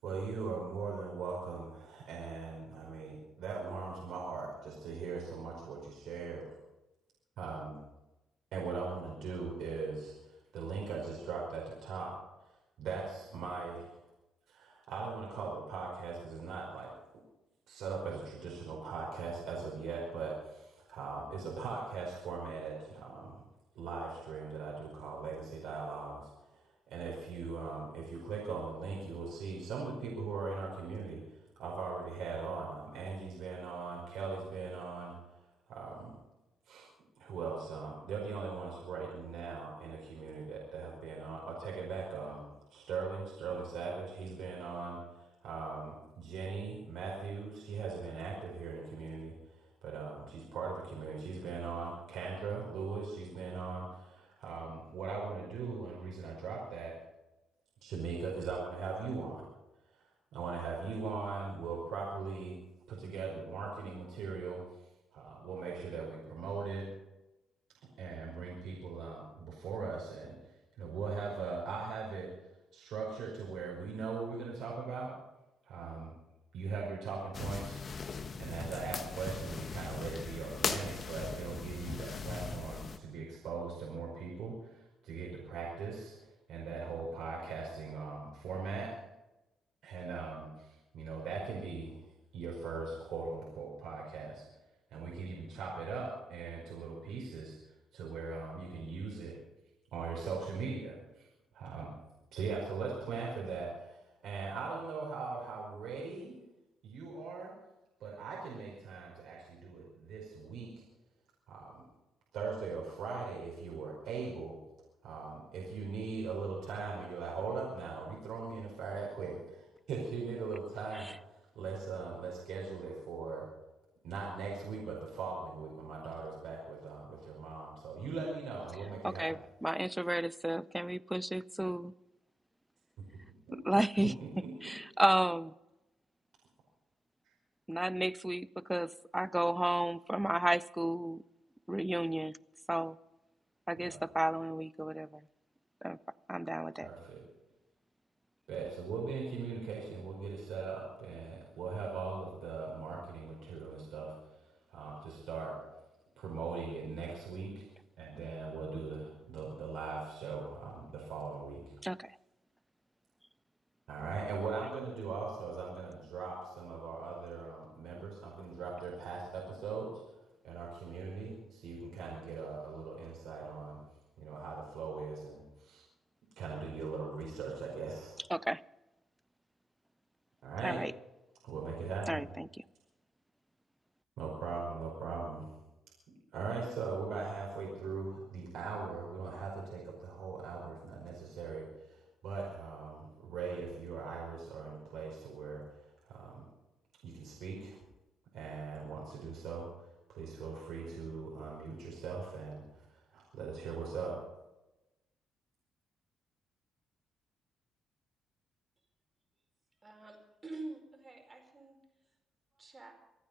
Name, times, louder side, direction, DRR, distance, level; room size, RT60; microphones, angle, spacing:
voice 1, 0.0-6.4 7.4-7.8 8.5-12.1 12.8-14.0 14.5-16.9 17.7-23.4 23.7-26.6 26.9-35.1 35.7-36.2 36.7-36.9 37.2-42.4 42.7-56.9 57.8-59.4 59.9-62.5 62.9-64.9 65.1-66.9 68.0-70.5 70.8-72.3 72.7-75.1 75.7-76.1 76.5-77.8 78.4-89.0 89.8-92.0 92.3-94.5 94.9-97.6 97.9-99.4 99.9-101.3 101.5-101.9 102.3-106.4 106.8-107.5 108.0-110.7 111.5-111.8 112.3-114.6 115.0-121.1 121.6-123.5 124.0-129.4 133.5-133.6 134.2-134.7 143.8-144.0 146.8-147.3 148.5-154.1 154.7-155.5 156.2-157.7 158.0-161.8 163.9-170.0 170.4-173.8 174.2-175.8 176.4-178.1 180.4-180.8 181.4-182.2 184.2-185.5 186.3-195.6 196.0-196.4 197.0-197.8 198.3-199.7 200.1-204.2, right 4 dB, 80° right, -3 dB, 5.1 m, -40 dB
sound 1, 77.3-83.0, left 5 dB, 45° left, 1.5 m, -39 dB
voice 2, 129.0-131.9 133.7-134.1 134.6-135.5 137.7-141.2 141.7-142.4 142.7-143.0 143.7-145.2 145.8-146.0 146.3-146.9 161.8-162.1 178.3-178.6 180.6-180.9 182.1-182.5, right 1 dB, 5° right, 20 dB, 0.5 m, -32 dB
voice 3, 209.8-210.2 210.4-211.8 212.6-212.9, right 2 dB, 30° right, 3 dB, 4.8 m, -46 dB
27.0 x 9.3 x 5.4 m, 0.99 s
cardioid pair, 90°, 0 cm